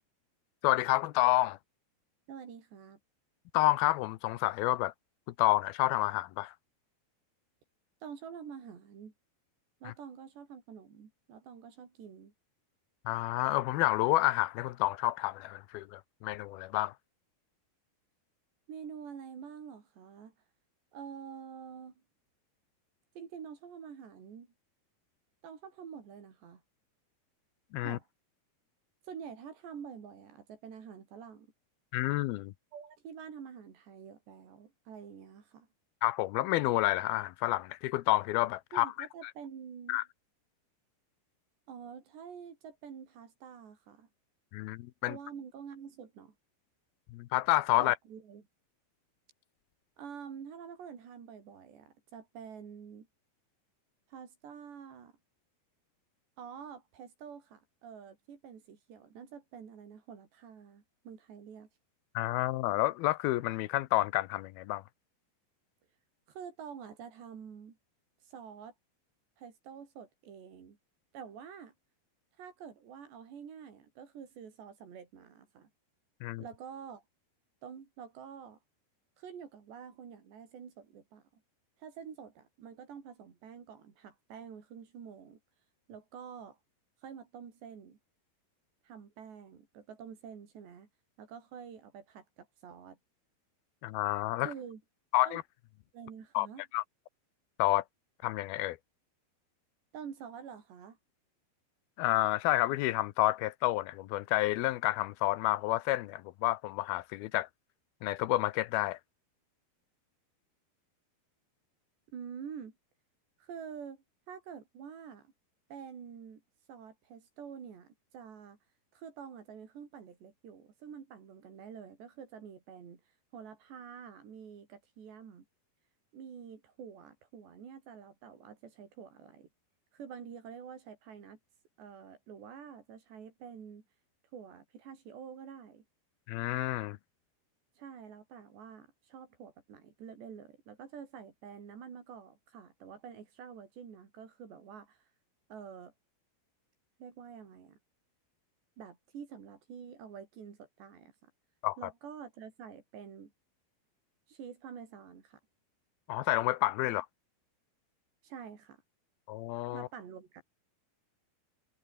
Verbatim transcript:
สวัสดีครับคุณตองสวัสดีครับตองครับผมสงสัยว่าแบบคุณตองเนี่ยชอบทำอาหารปะตองชอบทำอาหารแล้วตองก็ชอบทำขนมแล้วตองก็ชอบกินอ่าเออผมอยากรู้ว่าอาหารที่คุณตองชอบทำเนี่ยมันคือแบบเมนูอะไรบ้างเมนูอะไรบ้างเหรอคะเออจริงๆตองชอบทำอาหารตองชอบทำหมดเลยนะคะแบบอืมส่วนใหญ่ถ้าทำบ่อยๆอ่ะอาจจะเป็นอาหารฝรั่งอืมเพราะว่าที่บ้านทำอาหารไทยเยอะแล้วอะไรอย่างเงี้ยค่ะครับผมแล้วเมนูอะไรล่ะอาหารฝรั่งเนี่ยที่คุณตองคิดว่าแบบทำส่วนใหญ่ก็จะเป็นอ๋อถ้าจะเป็นพาสต้าค่ะอืมเป็นเพราะว่ามันก็ง่ายสุดเนาะพาสต้าซอสอะไรบอกเลย อืมถ้าเราให้คนอื่นทานบ่อยๆอ่ะจะเป็นพาสต้าอ๋อเพสโต้ค่ะเอ่อที่เป็นสีเขียวน่าจะเป็นอะไรนะโหระพาเมืองไทยเรียกอ่าแล้วแล้วคือมันมีขั้นตอนการทำยังไงบ้างคือตองอ่ะจะทำซอสเพสโต้สดเองแต่ว่าถ้าเกิดว่าเอาให้ง่ายอ่ะก็คือซื้อซอสสำเร็จมาค่ะอืมแล้วก็ต้องแล้วก็ขึ้นอยู่กับว่าคุณอยากได้เส้นสดหรือเปล่า ถ้าเส้นสดอ่ะมันก็ต้องผสมแป้งก่อนผักแป้งไว้ครึ่งชั่วโมงแล้วก็ค่อยมาต้มเส้นทำแป้งแล้วก็ต้มเส้นใช่ไหมแล้วก็ค่อยเอาไปผัดกับซอสอ่าแล้วคือถ้าซอสนี่มันเลยนะคะประกอบอะไรบ้างซอสทำยังไงเอ่ยต้นซอสเหรอคะอ่าใช่ครับวิธีทำซอสเพสโต้เนี่ยผมสนใจเรื่องการทำซอสมากเพราะว่าเส้นเนี่ยผมว่าผมมาหาซื้อจากในซูเปอร์มาร์เก็ตได้ อืมคือถ้าเกิดว่าเป็นซอสเพสโต้เนี่ยจะคือตองอาจจะมีเครื่องปั่นเล็กๆอยู่ซึ่งมันปั่นรวมกันได้เลยก็คือจะมีเป็นโหระพามีกระเทียมมีถั่วถั่วเนี่ยจะแล้วแต่ว่าจะใช้ถั่วอะไรคือบางทีเขาเรียกว่าใช้พายนัทเอ่อหรือว่าจะใช้เป็นถั่วพิทาชิโอก็ได้อืมใช่แล้วแต่ว่าชอบถั่วแบบไหนก็เลือกได้เลยแล้วก็จะใส่เป็นน้ำมันมะกอกค่ะแต่ว่าเป็น extra virgin นะก็คือแบบว่าเออเรียกว่ายังไงอะแบบที่สำหรับที่เอาไว้กินสดได้อะค่ะต่อครับแล้วก็จะใส่เป็นชีสพาร์เมซานค่ะอ๋อใส่ลงไปปั่นด้วยเหรอใช่ค่ะอ๋อมาปั่นรวมกัน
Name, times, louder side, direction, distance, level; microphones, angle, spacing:
voice 1, 0.6-1.6 3.5-4.9 5.4-6.5 9.8-9.9 13.1-16.9 27.7-28.0 31.9-32.5 36.0-39.1 39.9-40.0 44.5-45.2 47.1-48.0 62.2-64.8 76.2-76.4 93.8-94.5 95.1-95.4 96.3-96.5 96.7-96.8 97.6-97.8 98.2-98.8 102.0-107.5 108.0-109.0 136.3-137.0 151.6-151.9 156.1-157.1 159.3-159.9, left 17 dB, 75° left, 2.5 m, -29 dB
voice 2, 2.3-3.0 8.0-9.1 9.8-12.3 18.7-20.3 20.9-21.9 23.2-24.5 25.4-26.6 27.8-28.1 29.1-31.5 32.7-35.7 38.7-40.0 41.7-44.1 45.1-46.3 47.8-48.4 50.0-53.1 54.1-55.1 56.4-61.7 66.3-67.8 68.3-68.7 69.4-70.8 71.1-71.7 72.4-75.7 76.4-77.0 77.6-78.6 79.2-81.2 81.8-85.4 85.9-86.6 87.0-88.0 88.8-90.9 91.2-93.0 94.4-94.8 95.3-95.4 95.9-96.6 99.9-101.0 112.1-112.7 113.4-115.3 115.7-116.4 116.7-118.6 118.9-123.0 123.3-125.5 126.1-129.5 129.9-131.4 131.8-133.8 134.3-135.9 137.8-145.0 145.5-145.9 147.0-147.8 148.8-151.1 151.8-153.3 154.3-155.4 156.8-157.0 158.2-158.8 159.7-160.4, right 7 dB, 85° right, 6.2 m, -47 dB
omnidirectional pair, 4.9 m